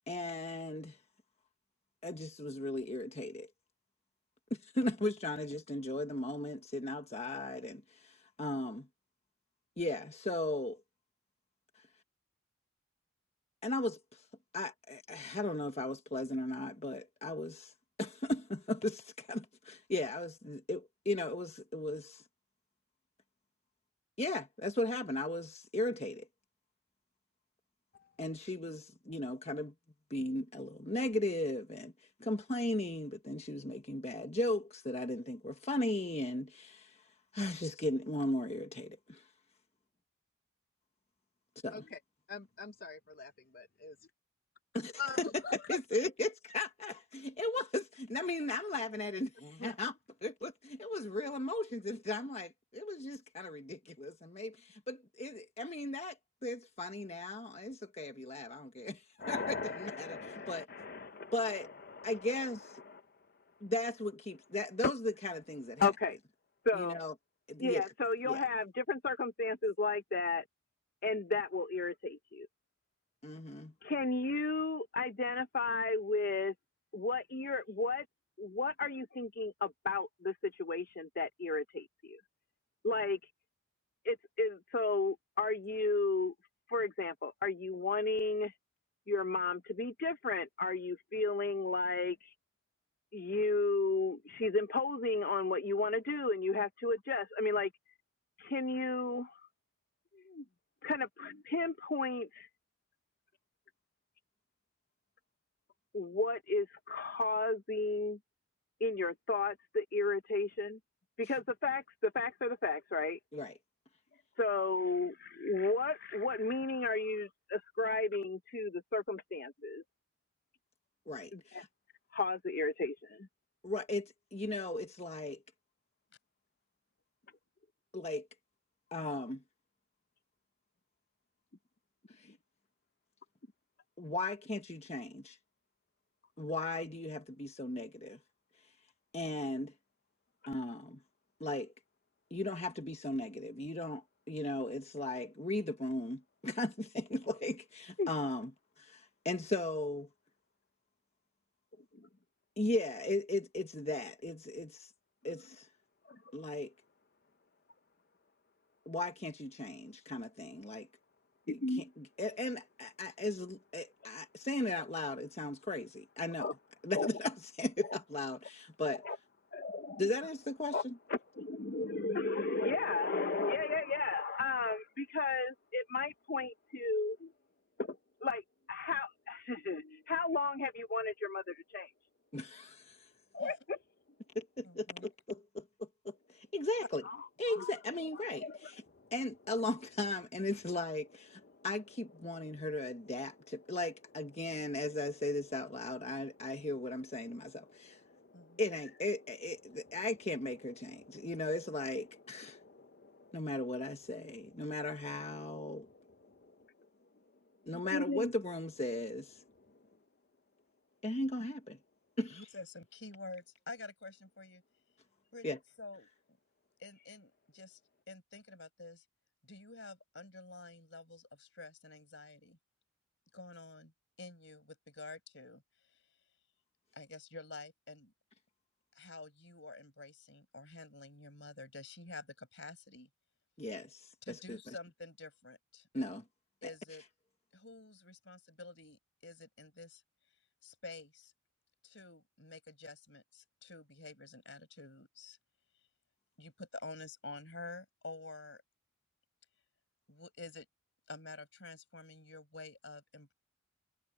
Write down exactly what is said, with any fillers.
and I just was really irritated. And I was trying to just enjoy the moment, sitting outside, and um, yeah. So, and I was, pl- I, I I don't know if I was pleasant or not, but I was, I was kind of, yeah, I was, it, you know, it was, it was, yeah, that's what happened. I was irritated, and she was, you know, kind of being a little negative and complaining, but then she was making bad jokes that I didn't think were funny, and I was just getting more and more irritated. So Okay, I'm I'm sorry for laughing, but it was um, it's, it's kind of, it was. I mean, I'm laughing at it now. It was, it was real emotions at the time. Like, it was just kind of ridiculous, and maybe, but it. I mean, that it's funny now. It's okay if you laugh. I don't care. It doesn't matter. But, but I guess that's what keeps that. Those are the kind of things that happen. Okay, You so know. yeah, Yeah. so you'll Yeah. have different circumstances like that, and that will irritate you. Mm-hmm. Can you identify with what you're what what are you thinking about the situation that irritates you? Like, it's, it's so are you, for example, are you wanting your mom to be different? Are you feeling like you she's imposing on what you want to do and you have to adjust? I mean, like, can you kind of pinpoint what is causing in your thoughts the irritation? Because the facts the facts are the facts, right? Right. So what what meaning are you ascribing to the circumstances Right. that cause the irritation? Right. It's, you know, it's like, like, um, why can't you change? Why do you have to be so negative? And, um, like, you don't have to be so negative. You don't, you know, it's like read the room kind of thing. Like, um, and so, yeah, it, it it's that. It's, it's, it's like, why can't you change kind of thing? Like, it can't, a- and I, I- as I, I, saying it out loud, it sounds crazy. I know that I'm saying it out loud, but does that answer the question? Yeah, yeah, yeah, yeah. Um, because it might point to, like, how how long have you wanted your mother to change? Exactly. Exactly. I mean, right. And a long time. And it's like, I keep wanting her to adapt to, like, again, as I say this out loud, I, I hear what I'm saying to myself. It ain't, it, it, I can't make her change. You know, it's like, no matter what I say, no matter how, no matter what the room says, it ain't gonna happen. You said some key words. I got a question for you, Yeah. Bridget. So, in in just in thinking about this, do you have underlying levels of stress and anxiety going on in you with regard to, I guess, your life and how you are embracing or handling your mother? Does she have the capacity Yes. to That's a do good question. something different? No. Is it whose responsibility is it in this space to make adjustments to behaviors and attitudes? You put the onus on her, or w- is it a matter of transforming your way of em-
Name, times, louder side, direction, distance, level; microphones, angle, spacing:
voice 1, 0.1-1.0 2.0-3.5 4.5-8.9 9.8-10.8 11.7-11.9 13.6-14.2 14.5-17.7 18.0-22.2 24.2-26.3 28.2-29.7 30.1-31.9 32.2-37.1 37.3-39.3 41.6-41.9 44.7-50.0 50.2-60.7 61.3-61.7 62.0-62.8 63.6-65.8 66.7-67.1 67.5-67.8 68.3-68.4 73.2-73.7 113.3-113.5 121.1-121.7 123.6-125.4 127.9-128.3 128.9-129.4 132.1-132.3 134.0-135.4 136.4-138.2 139.1-139.7 140.5-141.0 141.4-141.7 142.3-148.5 148.8-150.1 152.6-154.9 155.2-155.7 156.3-156.7 158.9-160.9 161.5-166.5 166.8-169.0 170.0-170.8 182.3-183.1 184.3-185.6 186.0-187.0 187.4-188.8 189.1-198.0 198.6-202.6 203.3-205.9 207.7-209.4 211.0-211.8 212.2-212.5 215.4-215.6 233.6-234.1 235.9-236.2, left 2 dB, 35° left, 1.3 m, -37 dB
voice 2, 42.3-44.0 45.0-45.8 49.6-49.7 59.2-62.3 62.9-63.0 64.8-64.9 65.8-66.2 66.6-67.0 67.6-70.4 71.0-72.5 73.8-76.5 76.9-78.1 78.4-82.2 82.8-83.3 84.0-86.3 86.7-88.5 89.1-92.3 93.1-97.7 98.4-99.5 100.1-100.5 100.8-102.5 105.9-108.2 108.8-110.8 111.2-113.2 114.4-119.8 121.3-121.6 122.1-123.3 132.3-132.4 148.0-148.1 151.9-152.1 156.0-156.4 161.5-161.8 166.4-166.5 166.9-167.1 168.9-169.2 169.5-170.1 170.7-170.8 171.1-177.3 177.8-181.9 183.3-183.8 187.0-187.7 188.1-189.1 191.5-191.6 192.5-192.7 197.7-198.5 200.8-201.3 202.5-203.4 205.7-205.8 206.2-206.7 207.7-208.3, left 3 dB, 50° left, 0.7 m, -34 dB
voice 3, 184.6-185.1 186.8-186.9 187.5-187.7 198.3-198.6 211.2-211.5 212.3-214.6 215.3-216.1 216.8-217.8 218.1-219.0 219.4-222.6 223.3-223.9 224.2-225.6 226.9-228.1 228.9-233.1 234.2-235.9 236.6-237.0 237.5-240.0 240.6-241.3 241.8-245.4 246.4-248.6 250.1-250.7 251.1-253.3, left 3 dB, 70° left, 5.5 m, -49 dB
head